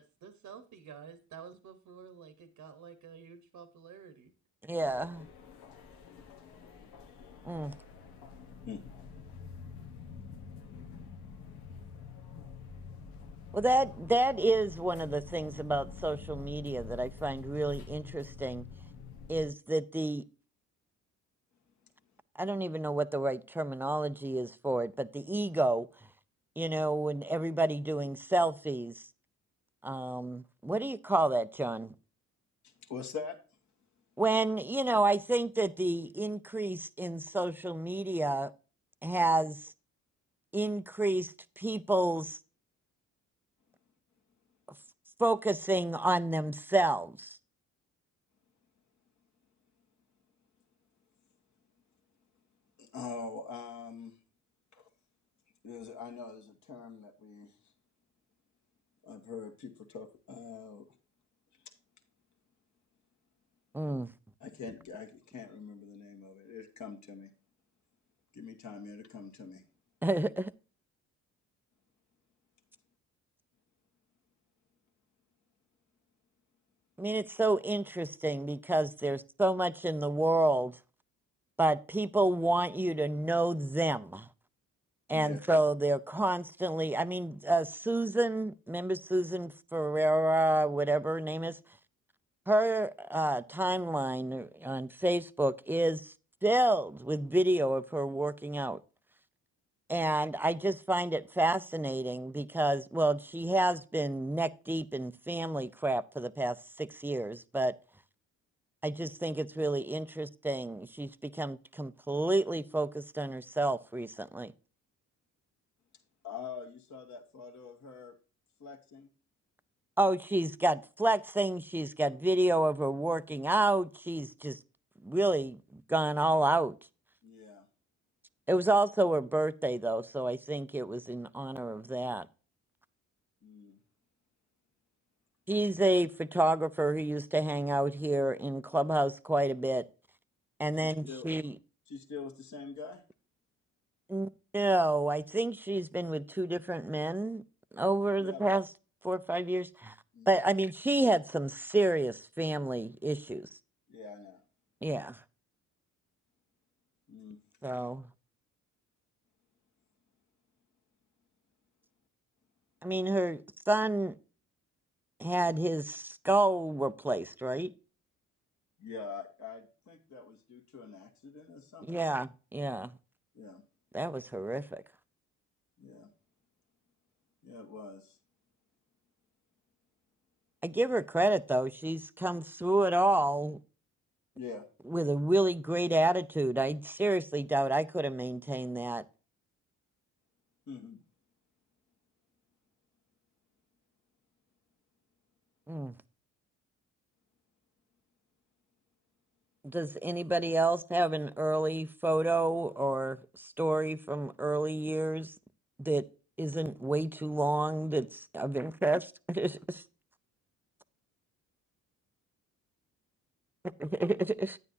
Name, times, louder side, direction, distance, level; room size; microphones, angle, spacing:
voice 1, 0.0-4.3, right 7 dB, 60° right, 1.2 m, -50 dB
voice 2, 4.6-5.3 7.4-7.7 13.5-18.6 19.3-20.2 22.4-25.9 26.6-29.0 29.8-31.9 34.2-38.5 39.0-39.7 40.5-42.4 45.2-47.4 63.7-64.1 70.0-70.5 77.0-80.8 81.6-84.3 85.1-91.6 92.5-96.1 96.4-98.8 99.9-107.7 108.8-114.5 120.0-124.6 125.0-126.7 128.5-132.3 135.5-139.8 140.6-141.5 144.1-147.4 147.7-148.6 149.0-149.9 150.3-153.5 154.8-155.2 157.6-158.1 162.8-164.2 165.2-167.7 171.9-172.9 173.9-174.8 180.6-183.6 184.9-189.0 195.7-195.9 199.6-205.3 205.8-206.0 206.4-209.0 209.3-209.8 214.0-214.6, right 1 dB, 5° right, 0.5 m, -30 dB
sound 1, 4.8-19.5, left 5 dB, 75° left, 1.2 m, -47 dB
voice 3, 32.6-33.4 52.8-54.2 54.7-54.9 55.6-57.7 59.0-61.0 61.5-61.7 64.4-67.3 68.3-69.6 85.1-85.4 116.2-118.2 118.6-119.1 127.2-127.7 133.4-133.8 140.7-141.2 141.9-143.0 148.2-148.4 150.1-150.3 153.9-154.4 157.1-157.4 168.8-172.1 173.3-173.6 175.8-176.1 177.4-178.2 184.3-184.7 190.7-191.0, left 5 dB, 50° left, 1.6 m, -44 dB
9.6 x 9.5 x 2.7 m
hypercardioid pair, 55°, 37 cm